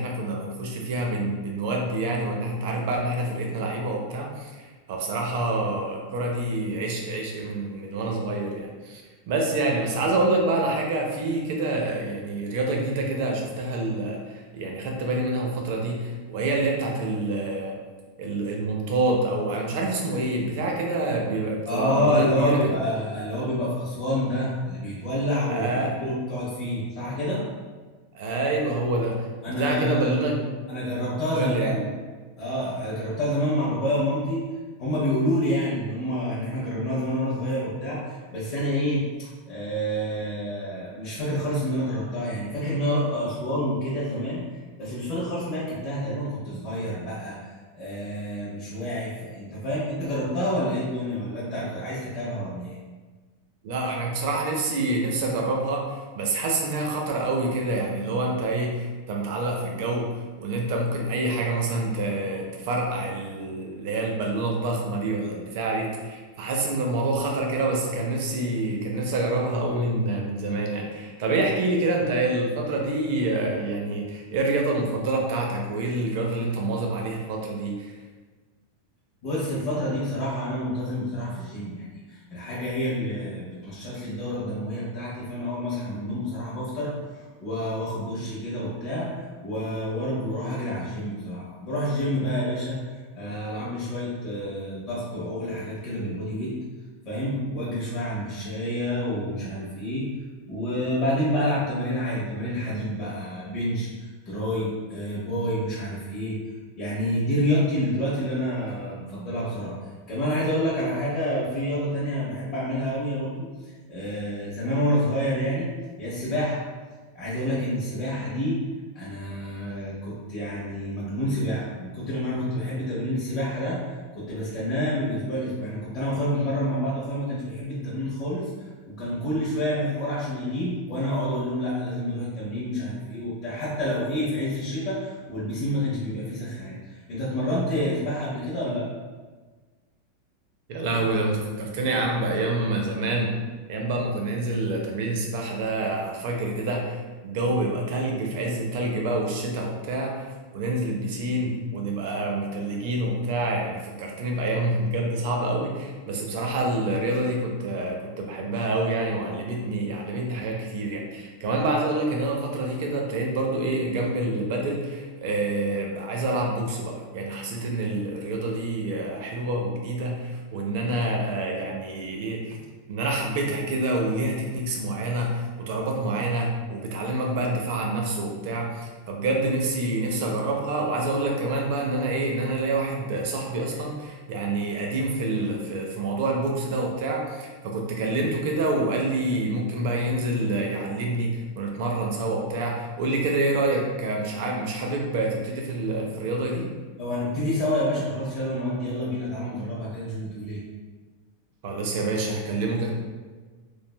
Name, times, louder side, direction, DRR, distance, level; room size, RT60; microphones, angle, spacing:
voice 1, 0.0-4.6 4.9-17.8 18.2-22.8 25.5-26.0 28.1-29.2 29.6-30.5 31.3-31.7 53.6-78.0 140.7-143.3 143.7-150.3 150.5-172.6 172.9-196.7 201.6-202.9, right 2 dB, 45° right, 1 dB, 0.5 m, -27 dB
voice 2, 21.7-27.4 29.4-30.1 30.7-31.9 32.4-34.4 34.8-44.4 44.8-47.4 47.7-52.8 79.2-92.8 93.1-96.5 97.0-100.1 100.5-103.9 104.3-106.4 106.8-109.7 110.1-113.4 113.9-115.7 116.0-116.6 117.1-118.6 118.9-138.9 197.0-200.6, equal, 35° left, -8 dB, 0.6 m, -28 dB
3.1 x 2.3 x 2.2 m, 1.4 s
supercardioid pair, 180°, 0 cm